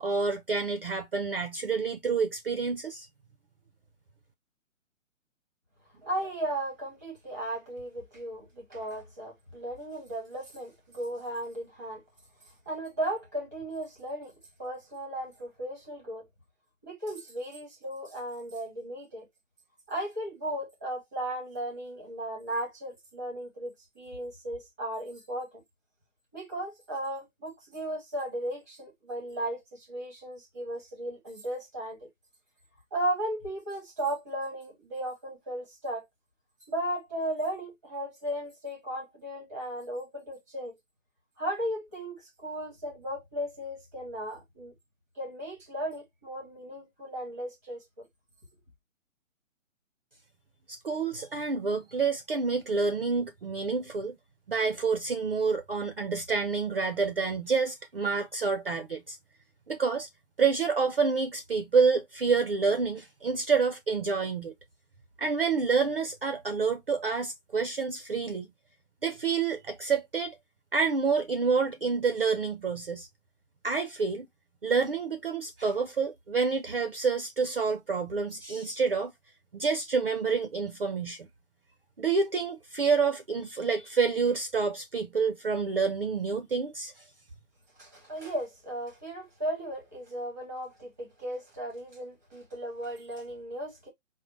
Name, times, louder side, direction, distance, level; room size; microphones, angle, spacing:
voice 1, 0.0-3.1 50.7-54.2 54.5-59.2 59.7-60.1 60.4-64.5 65.2-68.5 69.0-70.4 70.7-73.1 73.6-74.3 74.6-79.1 79.5-81.3 82.0-86.9, right 5 dB, 45° right, 0.5 m, -28 dB
voice 2, 5.9-12.0 12.7-14.3 14.6-16.2 16.8-19.3 19.9-25.6 26.3-32.0 32.9-36.0 36.7-40.7 41.4-44.7 45.2-48.1 87.8-93.9, right 1 dB, 15° right, 0.8 m, -36 dB
5.0 x 2.1 x 2.9 m
hypercardioid pair, 180°, 40 cm